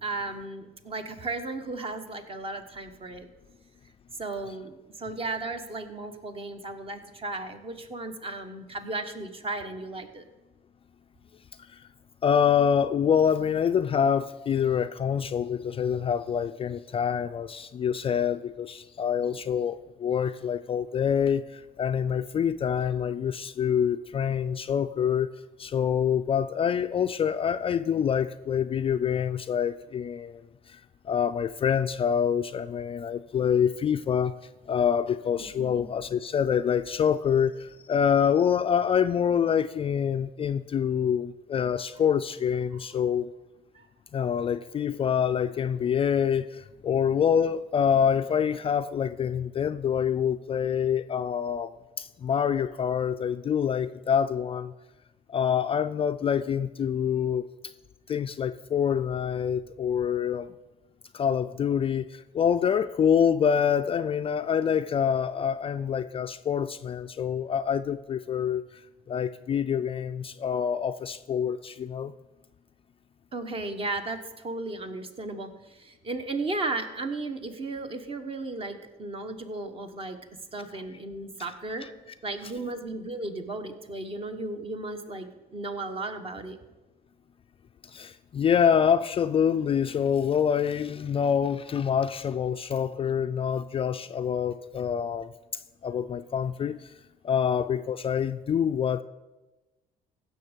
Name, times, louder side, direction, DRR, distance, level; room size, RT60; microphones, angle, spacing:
voice 1, 0.0-3.3 4.2-10.2 35.4-35.8 41.9-42.0 42.7-42.8 43.7-43.9 73.3-80.2 80.5-81.9 82.2-86.6, right 2 dB, 35° right, 7 dB, 1.2 m, -35 dB
voice 2, 12.2-25.3 25.6-34.3 34.7-43.3 44.1-51.7 52.0-54.7 55.3-57.7 58.1-60.5 61.1-68.7 69.1-72.1 87.8-96.9 97.2-99.0, left 8 dB, 35° left, 10 dB, 0.3 m, -26 dB
16.0 x 6.4 x 5.1 m, 1.1 s
cardioid pair, 110°, 17 cm